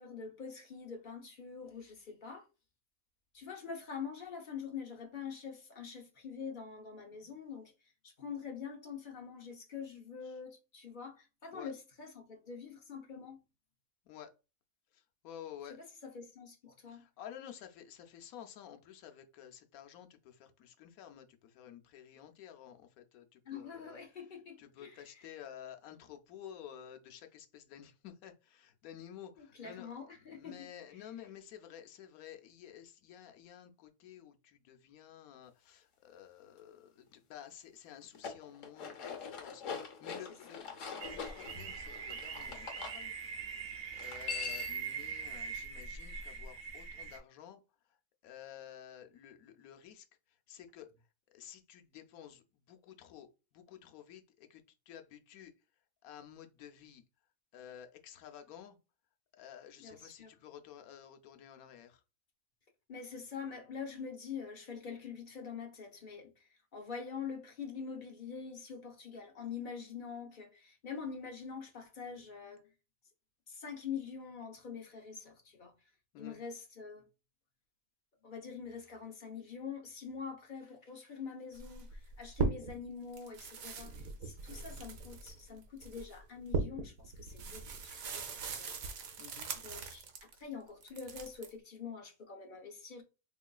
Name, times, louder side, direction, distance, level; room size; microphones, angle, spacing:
voice 1, 0.0-2.5 3.3-7.7 8.0-13.4 15.6-17.0 23.5-25.4 29.4-31.3 40.3-40.6 59.8-60.3 62.9-72.6 73.5-75.7 76.2-77.1 78.2-89.1 89.5-90.0 90.4-93.0, left 6 dB, 45° left, 0.7 m, -45 dB
voice 2, 15.2-15.8 17.2-20.3 20.6-21.2 21.5-22.8 23.1-23.2 23.5-24.0 24.6-29.3 29.6-29.9 30.3-43.1 44.0-47.6 48.2-50.0 50.5-50.9 51.3-52.4 52.7-53.3 53.5-54.2 54.5-55.5 56.0-57.0 57.5-58.8 59.4-61.9 76.1-76.4 89.2-89.5, left 10 dB, 90° left, 1.1 m, -52 dB
sound 1, 38.0-43.0 44.0-44.9, left 6 dB, 65° left, 1.2 m, -43 dB
sound 2, 41.0-47.2, right 6 dB, 55° right, 1.1 m, -42 dB
sound 3, 81.5-82.8 83.1-90.4 90.8-91.5, right 4 dB, 80° right, 1.2 m, -39 dB
3.7 x 3.1 x 2.3 m
omnidirectional pair, 1.5 m